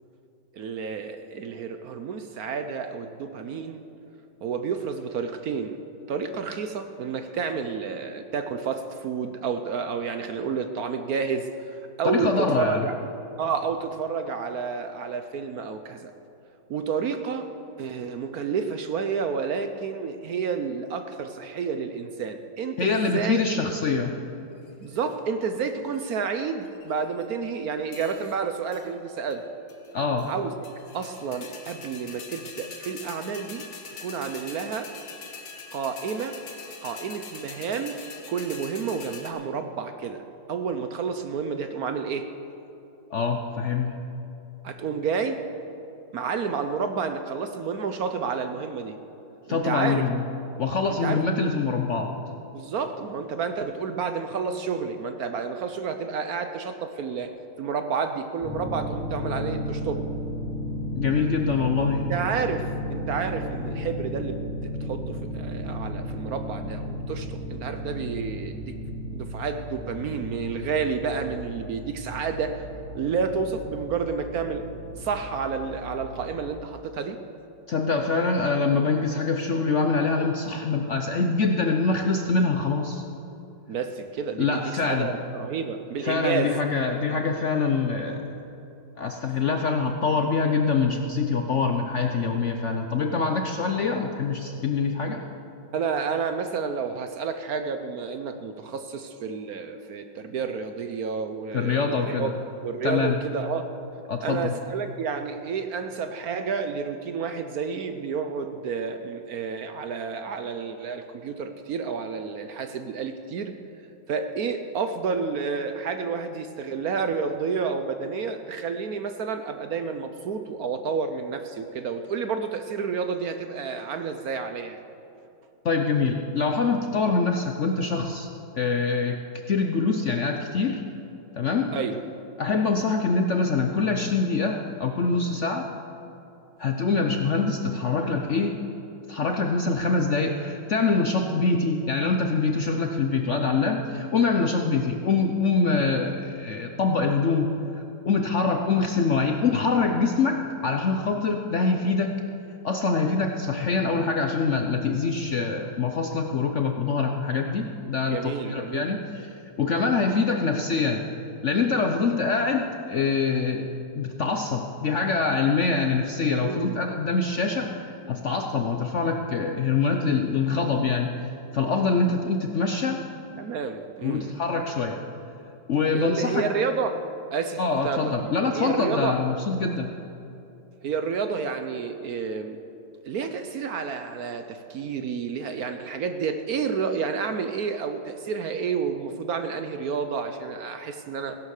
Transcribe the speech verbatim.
ال الهر هرمون السعادة أو الدوبامين هو بيُفرز بطريقتين، طريقة رخيصة إنك تعمل تاكل fast food أو ت أو يعني خلّينا نقول الطعام الجاهز أو طريقة ضارة تتفرّج يعني. آه، أو تتفرّج على على فيلم أو كذا، وطريقة آآ مُكلّفة شوية ولكن هي الأكثر صحية للإنسان، أنت هي اللي بتفيد إزاي الشخصية. بالضبط، أنت إزاي تكون سعيد بعد ما تنهي يعني إجابةً بقى على سؤالك اللي أنت سألته، آه. عاوزك أصلًا قبل ما تبدأ في الأعمال دي تكون عامل لها قائمة قائمة مهام كل مهمة وجنبها مربع كده، أول ما تخلّص المهمة دي هتقوم عامل إيه؟ آه، فهمت. هتقوم جاي معلّم على المربع إنك خلّصت المهمة وشاطب على المهمة دي، وأنت شاطب على عارف المهمة، وأخلّص أنت عارف المهمات اللي في المربعات. بالضبط، ما هو أنت بقى أنت بتقول بعد ما أخلّص شغلي، ما أنت بعد ما تخلّص شغلك هتبقى قاعد تشطّب في ال في المربعات دي، كل مربع تقوم تعمل عليه تشطبه. جميل جدًا أنت والله. عارف أنت عارف إن الحبر ده اللي بت بتحطه في آآ على في المربع ده وبتشطب، أنت عارف ده بيدّيك دفعات دوبامين من الغالي بقى من اللي بيدّيك سعادة لا توصف بمجرد إنك تعمل صح على ال على القائمة اللي أنت حطيتها دي؟ تصدق فعلًا أنا لمّا بانجز حاجة في شغلي وأعمل عليها علامة صح بابقى سعيد جدًا إن أنا خلصت منها خلاص. بس كده، دي لأ بتدّيك سعادة فعلًا، رهيبة فعلًا دي بالإنجاز. حاجة دي حاجة فعلًا أستغلّها فعلًا هاتطوّر بيها جدًا من شخصيتي وأطوّر من حياتي اليومية فعلًا. طَب أنت ما عندكش سؤال ليّا، ما تحبش تستفيد منّي في حاجة؟ أنا أنا مثلًا لو هاسألك حاجة بما إنك متخصص في ال في التربية الرياضية و في الرياضة وكده، والرياضة والرياضة تمام، وكده آه، أنا اتفضل. هاسألك يعني إيه أنسب حاجة لروتين واحد زيي بيقعد م آآ على على ال الكمبيوتر كتير أو على ال الحاسب الآلي كتير، فإيه أفضل حاجة الواحد يستغلها رياضية أو بدنية تخلّيني مثلًا أبقى دايمًا مبسوط أو أطوّر من نفسي وكده، وتقول لي برضه تأثير الرياضة دي هتبقى عاملة إزاي عليّا؟ طيب جميل، لو حابب تطوّر من نفسك وأنت شخص آآ كتير الجلوس، يعني قاعد كتير تمام، أيوه. أحب أنصحك إن أنت مثلًا كل عشرين دقيقة أو كل نُص ساعة هتقوم يا باشمهندس تتحرّك لك إيه، تتحرّك لك مثلًا خمس دقايق، تعمل نشاط بيتي، يعني لو أنت في البيت وشغلك في البيت وقاعد على اللاب، قوم اعمل نشاط بيتي، قوم قوم آآ طبّق الهدوم، قوم اتحرّك، قوم اغسل مواعين، قوم حرّك جسمك علشان خاطر ده هيفيدك، أصلًا هيفيدك صحيًا أول حاجة عشان ما ما تأذيش مفاصلك وركبك وضهرك والحاجات دي، ده جميل، لتطويرك جميل. يعني، وكمان هيفيدك نفسيًا، لإن أنت لو فضلت قاعد آآ بتتعصّب، دي حاجة علمية يعني نفسية، لو فضلت قاعد قدّام الشاشة هتتعصّب وهترفع لك هرمونات لل للغضب يعني، فالأفضل إن أنت تقوم تتمشى تمام، إمم. وتتحرّك شوية، هي ال هي وبانصحك الرياضة آسف آه، آه، كنت ب اتفضل، لا، لا هي اتفضل، ده أنا الرياضة مبسوط جدًا. هي الرياضة يعني آمم ليها تأثير على على تفكيري، ليها يعني الحاجات ديّة إيه الر يعني أعمل إيه أو تأثيرها إيه والمفروض أعمل أنهي رياضة عشان أحس إن أنا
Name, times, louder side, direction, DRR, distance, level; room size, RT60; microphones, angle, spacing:
voice 1, 0.5-3.8 4.4-5.8 6.1-12.9 13.4-16.1 16.7-17.5 17.8-23.4 24.8-29.4 30.3-30.5 30.9-33.6 34.0-34.9 35.7-36.4 36.8-38.0 38.3-40.2 40.5-42.3 44.6-45.4 46.1-49.0 49.5-50.1 50.9-51.6 52.5-57.3 57.6-60.1 62.1-68.7 69.1-72.6 72.9-74.7 75.0-77.2 83.7-86.5 95.7-102.3 102.6-103.7 104.2-113.6 114.1-124.8 131.7-132.0 158.1-159.0 166.4-166.8 173.4-174.3 175.9-177.0 177.3-179.2 180.8-182.6 183.0-191.4, right 5 dB, 65° right, 8 dB, 1.0 m, -30 dB
voice 2, 12.0-12.9 22.8-24.1 29.9-30.3 43.1-44.0 49.5-50.2 50.6-52.1 60.9-62.0 77.7-83.0 84.4-85.1 86.0-88.3 89.0-95.2 101.5-102.3 102.8-103.2 104.1-104.6 125.6-128.3 128.5-130.8 131.4-131.7 132.4-135.7 136.6-138.6 139.1-152.1 152.6-161.1 161.4-163.7 163.9-173.0 174.0-175.0 175.7-176.5 177.6-179.9, left 4 dB, 60° left, 4 dB, 0.8 m, -24 dB
sound 1, 24.7-25.1 25.7-26.2 26.7-27.3 27.9-28.4 28.7-28.9 29.3-29.4 29.7-30.3 30.6-39.3, left 5 dB, 80° left, 2.0 m, -43 dB
sound 2, 58.4-76.5, equal, 40° right, 3.3 m, -34 dB
16.5 x 11.0 x 6.5 m, 2.8 s
omnidirectional pair, 2.0 m